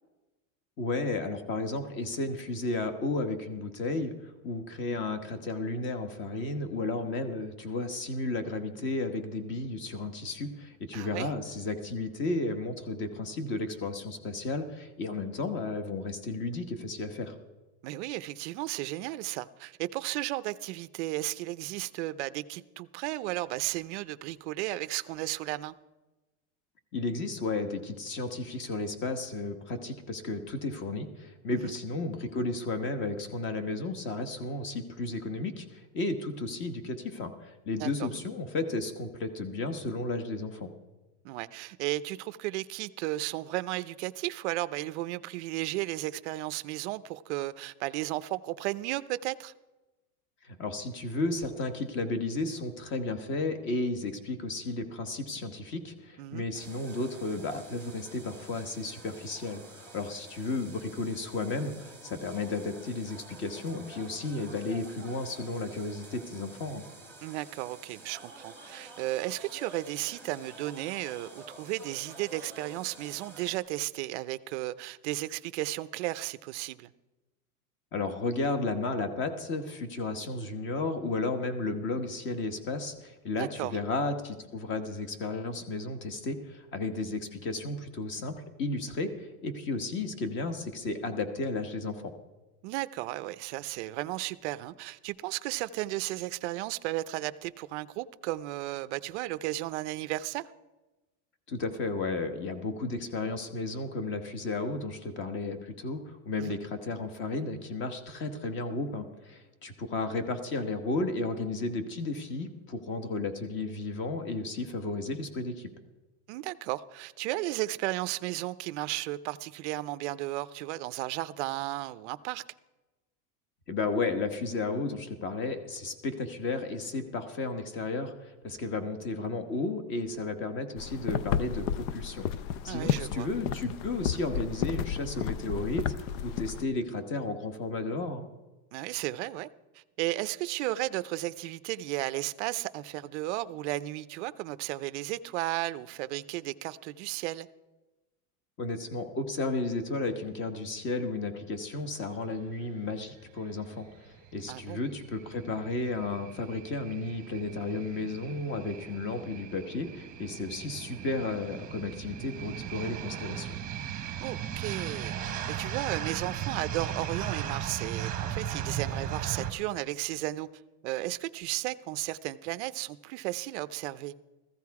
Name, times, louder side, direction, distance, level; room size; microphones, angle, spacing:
voice 1, 0.8-17.3 26.9-40.7 50.4-66.8 77.9-92.1 101.5-115.7 123.7-132.3 132.6-138.2 148.6-163.6, left 3 dB, 25° left, 1.2 m, -33 dB
voice 2, 10.9-11.3 17.8-25.7 31.5-31.7 37.8-38.1 41.2-49.5 56.2-56.5 67.2-76.9 83.3-83.8 92.6-100.5 106.4-106.6 116.3-122.4 132.7-133.3 138.7-139.5 139.7-147.5 154.5-154.8 164.2-170.5 170.8-174.1, right 17 dB, 50° right, 0.5 m, -34 dB
sound 1, 56.5-73.6, right 2 dB, 5° left, 1.5 m, -49 dB
sound 2, 130.8-136.6, left 8 dB, 55° left, 0.6 m, -32 dB
sound 3, 153.7-169.5, right 9 dB, 15° right, 1.0 m, -37 dB
15.0 x 15.0 x 4.7 m
supercardioid pair, 170°, 46 cm